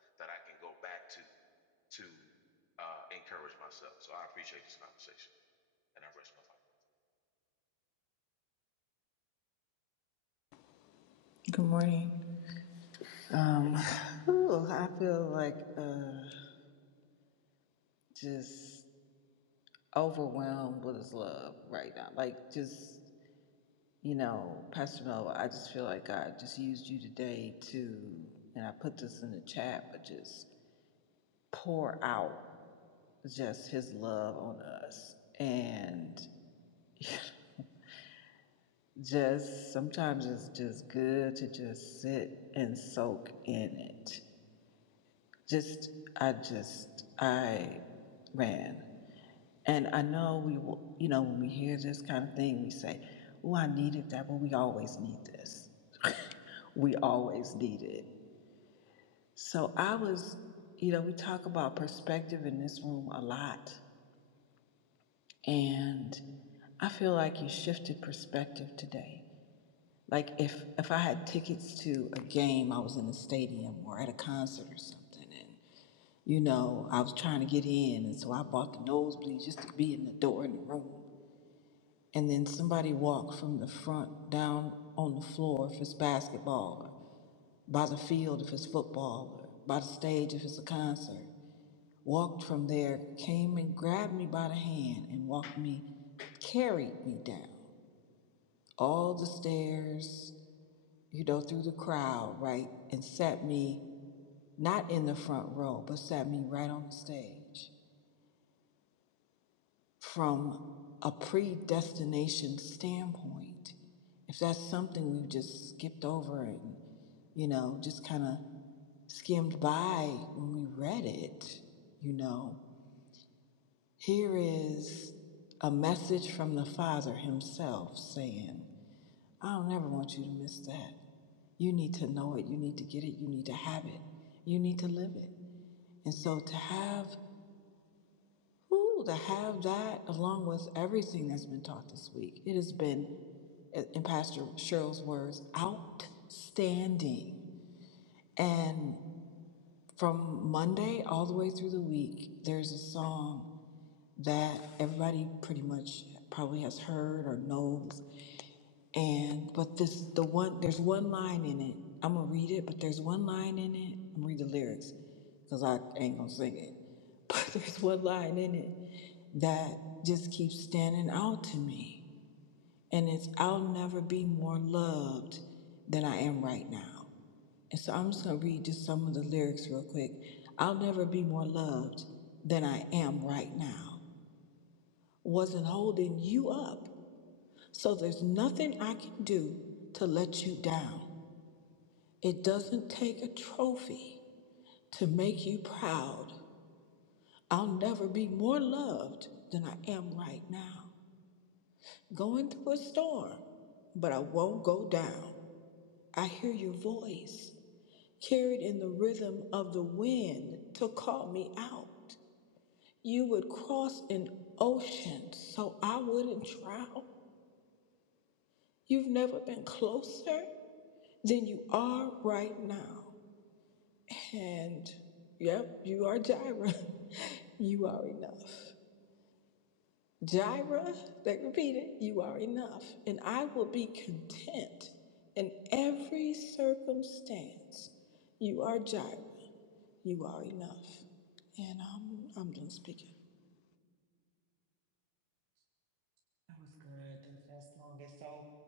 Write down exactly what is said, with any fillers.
that I can go back to to uh, encourage myself. So I appreciate this conversation, and I rest my mic. Good morning. Um, ooh, I feel like uh, just overwhelmed with his love right now. Like just, you know, Pastor Melva, I just feel like God just used you today to, and I put this in the chat, but just pour out just his love on us. And just sometimes it's just good to just sit and soak in it. Just, I just, I ran. And I know we, you know, when we hear this kind of thing, we say, oh, I needed that. Well, we always need this. We always need it. So I was, you know, we talk about perspective in this room a lot. And I feel like you shifted perspective today. Like if, if I had tickets to a game, I was in a stadium or at a concert or something, and, you know, I was trying to get in, and so I bought the nosebleed just to be in the door in the room. And then somebody walked from the front down on the floor if it's basketball, or by the field if it's football, or by the stage if it's a concert, walked from there, came and grabbed me by the hand and walked me, carried me down all the stairs, you know, through the crowd, right, and sat me not in the front row, but sat me right on the stage. From a predestination standpoint, if that's something we've just skipped over and, you know, just kind of skimmed by when we read it, you know, here is a message from the Father himself saying, I don't ever want you to miss that. You need to know it. You need to get it. You need to have it. You need to live it. And so to have, ooh, to have that along with everything that's been taught this week, it has been, in Pastor Cheryl's words, outstanding. And from Monday all the way through the week, there's a song that everybody pretty much probably has heard or knows. And, but this, the one, there's one line in it. I'm gonna read it, but there's one line in it. I'm gonna read the lyrics because I ain't gonna sing it. But there's one line in it that just keeps standing out to me. And it's, I'll never be more loved than I am right now. And so I'm just gonna read just some of the lyrics real quick. I'll never be more loved than I am right now. Wasn't holding you up, so there's nothing I can do to let you down. It doesn't take a trophy to make you proud. I'll never be more loved than I am right now. Going through a storm, but I won't go down. I hear your voice, carried in the rhythm of the wind to call me out. You would cross an ocean so I wouldn't drown. You've never been closer than you are right now. And, yep, you are Jireh. You are enough. Jireh, they repeat it, you are enough. And I will be content in every circumstance. You are Jireh. You are enough. And I'm, I'm done speaking. That was good. That song is so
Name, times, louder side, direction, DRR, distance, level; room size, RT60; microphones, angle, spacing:
voice 1, 0.2-1.3 1.9-2.3 2.8-5.3 6.0-6.3, left 5 dB, 65° left, 8 dB, 1.8 m, -50 dB
voice 2, 11.4-12.1 12.4-16.5 18.2-18.8 19.9-22.9 24.0-30.4 31.5-32.4 33.2-36.3 37.0-37.4 37.9-38.3 39.0-43.2 43.4-44.2 45.5-45.9 46.2-46.9 47.2-47.8 48.3-48.8 49.2-49.4 49.7-55.7 56.0-58.0 59.4-60.4 60.8-63.8 65.4-66.2 66.8-69.2 70.1-75.9 76.3-81.0 82.1-86.9 87.7-91.3 92.1-95.8 96.2-97.5 98.8-100.3 101.1-103.8 104.6-107.7 110.0-110.6 111.0-113.7 114.3-116.8 117.4-118.4 119.1-121.6 122.0-122.6 123.1-123.2 124.0-125.1 125.6-128.7 129.4-130.9 131.6-134.0 134.5-135.3 136.1-137.2 138.7-143.1 143.7-147.3 148.4-149.0 150.0-153.5 154.2-158.6 158.9-164.9 165.5-166.7 167.3-169.8 170.0-172.0 172.9-175.5 175.9-177.1 177.7-182.1 182.4-184.0 185.3-186.8 187.6-189.6 189.9-191.1 192.2-194.2 194.7-196.4 197.5-199.2 199.5-200.9 201.8-203.4 203.9-205.3 206.1-207.5 208.2-211.9 213.0-214.3 214.6-217.0 218.9-220.5 221.2-223.0 224.1-225.0 225.4-226.8 227.1-228.7 230.2-234.9 235.4-237.9 238.4-239.2 240.0-241.0 241.6-243.0, left 11 dB, 80° left, 15 dB, 3.0 m, -35 dB
voice 3, 246.5-248.4, right 3 dB, 75° right, 1 dB, 3.9 m, -52 dB
28.0 x 23.0 x 9.1 m, 2.3 s
omnidirectional pair, 4.9 m